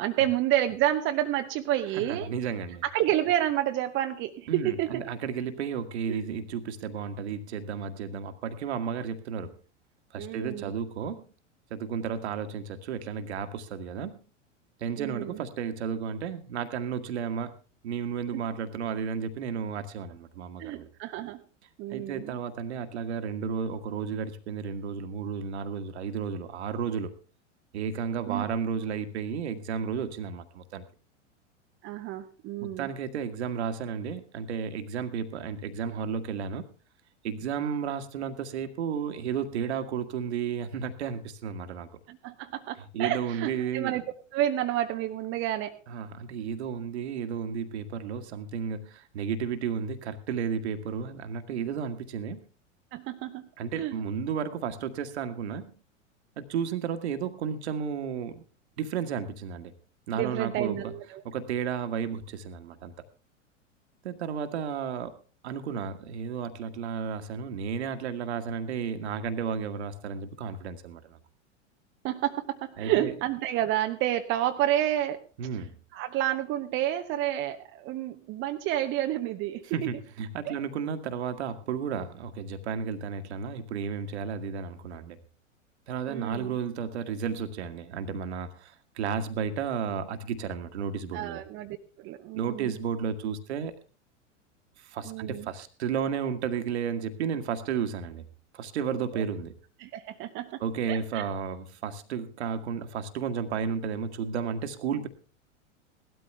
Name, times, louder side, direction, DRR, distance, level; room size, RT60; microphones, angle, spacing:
voice 1, 0.0-2.3 2.8-5.0 6.1-6.2 10.2-10.7 15.0-15.4 20.6-21.4 21.8-22.3 28.3-28.4 31.8-32.9 42.1-44.0 44.3-45.8 52.9-53.5 53.7-53.9 60.2-61.2 72.0-75.2 75.9-79.6 80.5-80.6 86.1-86.5 91.1-92.8 95.0-95.5 99.1-99.2 99.8-100.6 100.9-101.2, right 13 dB, 30° right, 7 dB, 0.8 m, -29 dB
voice 2, 1.9-2.8 4.5-9.5 10.1-11.2 11.7-14.2 14.8-17.5 17.8-20.9 21.9-27.1 27.7-30.8 32.6-36.6 37.2-41.9 42.9-44.0 45.9-52.4 53.6-55.7 56.4-58.4 58.8-59.7 60.1-60.9 61.2-62.9 64.0-65.2 65.4-71.2 72.8-73.1 75.4-75.7 79.6-85.2 85.9-91.4 92.3-93.7 94.8-98.3 98.5-99.5 100.6-105.1, right 7 dB, 60° right, 9 dB, 1.7 m, -33 dB
17.5 x 12.5 x 3.4 m, 0.35 s
figure-of-eight pair, 90°, 38 cm